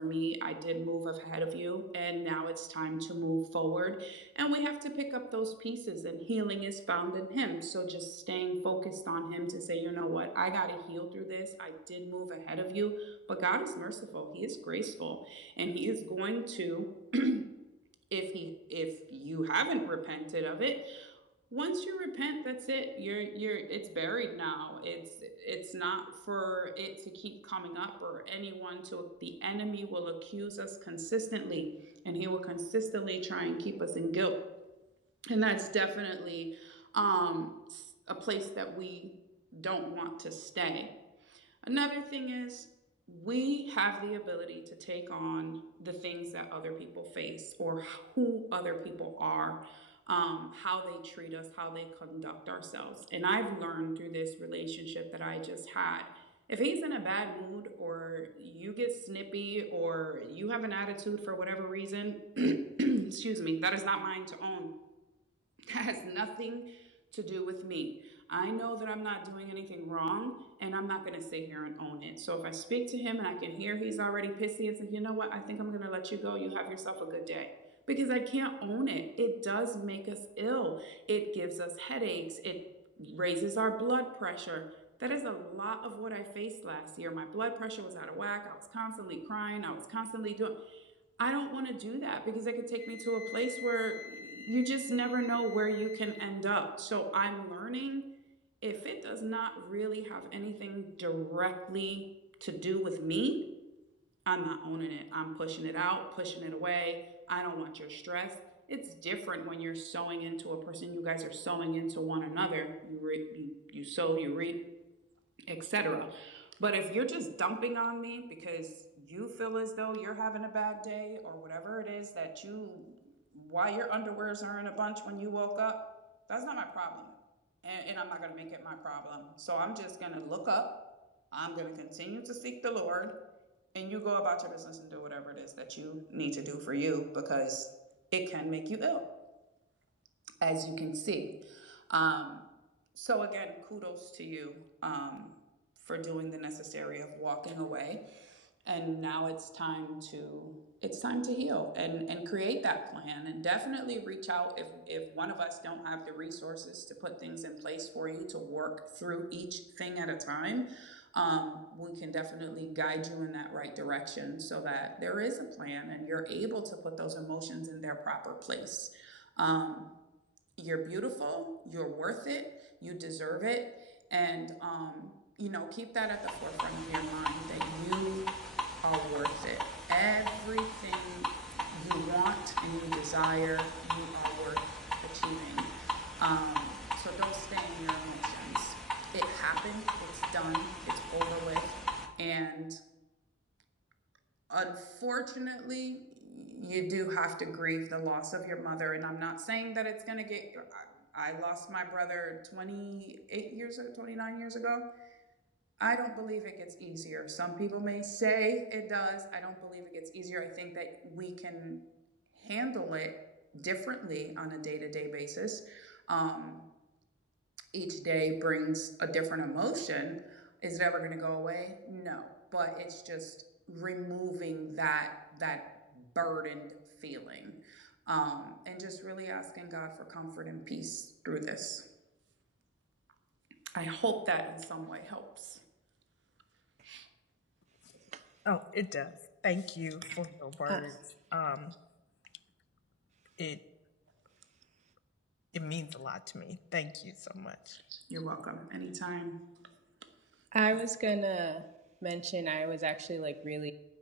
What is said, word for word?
For me, I did move ahead of you, and now it's time to move forward. And we have to pick up those pieces, and healing is found in Him. So just staying focused on Him to say, you know what, I got to heal through this. I did move ahead of you, but God is merciful. He is graceful, and He is going to, if he, if you haven't repented of it, once you repent, that's it. You're, you're, it's buried now. It's, it's not for it to keep coming up or anyone to, the enemy will accuse us consistently, and he will consistently try and keep us in guilt. And that's definitely um, a place that we don't want to stay. Another thing is, we have the ability to take on the things that other people face or who other people are. Um, how they treat us, how they conduct ourselves. And I've learned through this relationship that I just had, if he's in a bad mood or you get snippy or you have an attitude for whatever reason, excuse me, that is not mine to own. That has nothing to do with me. I know that I'm not doing anything wrong, and I'm not going to sit here and own it. So if I speak to him and I can hear he's already pissy and say, you know what, I think I'm going to let you go. You have yourself a good day. Because I can't own it. It does make us ill. It gives us headaches. It raises our blood pressure. That is a lot of what I faced last year. My blood pressure was out of whack. I was constantly crying. I was constantly doing... I don't want to do that because it could take me to a place where you just never know where you can end up. So I'm learning, if it does not really have anything directly to do with me, I'm not owning it. I'm pushing it out, pushing it away. I don't want your stress. It's different when you're sowing into a person. You guys are sowing into one another. You reap, you, you sow, you reap, et cetera. But if you're just dumping on me because you feel as though you're having a bad day or whatever it is that you, why your underwears are in a bunch when you woke up, that's not my problem. And, and I'm not going to make it my problem. So I'm just going to look up. I'm going to continue to seek the Lord. And you go about your business and do whatever it is that you need to do for you, because it can make you ill, as you can see. Um, so again, kudos to you um, for doing the necessary of walking away. And now it's time to it's time to heal and, and create that plan, and definitely reach out if, if one of us don't have the resources to put things in place for you to work through each thing at a time. Um, we can definitely guide you in that right direction so that there is a plan and you're able to put those emotions in their proper place. Um, you're beautiful, you're worth it, you deserve it, and, um, you know, keep that at the forefront of your mind, that you are worth it. Everything you want and you desire, you are worth achieving. Um, so don't stay in your emotions. It happened, it's done, it's over with, and unfortunately, you do have to grieve the loss of your mother. And I'm not saying that it's going to get, I, I lost my brother twenty-eight years ago, twenty-nine years ago. I don't believe it gets easier. Some people may say it does. I don't believe it gets easier. I think that we can handle it differently on a day-to-day basis. Um, each day brings a different emotion. Is it ever going to go away? No, but it's just removing that, that burdened feeling, um, and just really asking God for comfort and peace through this. I hope that in some way helps. Oh, it does. Thank you for your words. Um, it it means a lot to me. Thank you so much. You're welcome. Anytime. I was gonna mention I was actually like really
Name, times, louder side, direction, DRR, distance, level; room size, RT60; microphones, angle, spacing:
voice 1, 0.0-16.9 17.1-17.4 18.1-21.2 21.5-31.7 32.0-34.3 35.2-39.1 39.5-40.9 41.3-42.6 43.1-56.1 56.5-64.7 65.6-66.9 67.1-70.3 70.6-77.5 77.9-82.6 83.0-84.6 85.0-90.8 91.2-98.0 98.6-102.0 102.4-103.4 104.3-107.0 107.3-108.3 108.7-114.5 115.5-118.7 119.0-122.8 123.3-125.7 126.3-127.1 127.6-130.6 131.3-133.1 133.7-137.7 138.1-139.0 140.4-142.4 143.0-145.3 145.9-150.5 150.8-169.9 170.6-172.4 172.8-175.1 175.4-178.3 178.8-179.6 179.9-181.3 181.5-184.6 185.1-188.7 189.1-190.7 191.1-192.8 194.5-200.8 201.1-204.8 205.8-211.8 212.4-213.1 213.5-216.6 217.7-223.4 223.7-225.6 225.9-226.7 227.0-231.8 233.7-235.6 236.8-237.1 240.0-240.2 247.7-249.3 250.7-250.9, right 3 dB, 85° right, 9 dB, 1.2 m, -35 dB
Wind instrument woodwind instrument, 92.8-96.3, left 9 dB, 90° left, 1.6 m, -46 dB
sound 1, 176.2-192.1, equal, ahead, 1.3 m, -38 dB
voice 2, 238.4-239.1 239.4-241.0 241.3-241.7 243.4-243.6 245.5-247.8, left 5 dB, 60° left, 18 dB, 0.4 m, -36 dB
voice 3, 250.5-251.6 252.0-253.7, right 4 dB, 40° right, 14 dB, 0.5 m, -32 dB
10.0 x 7.5 x 9.1 m, 1.0 s
head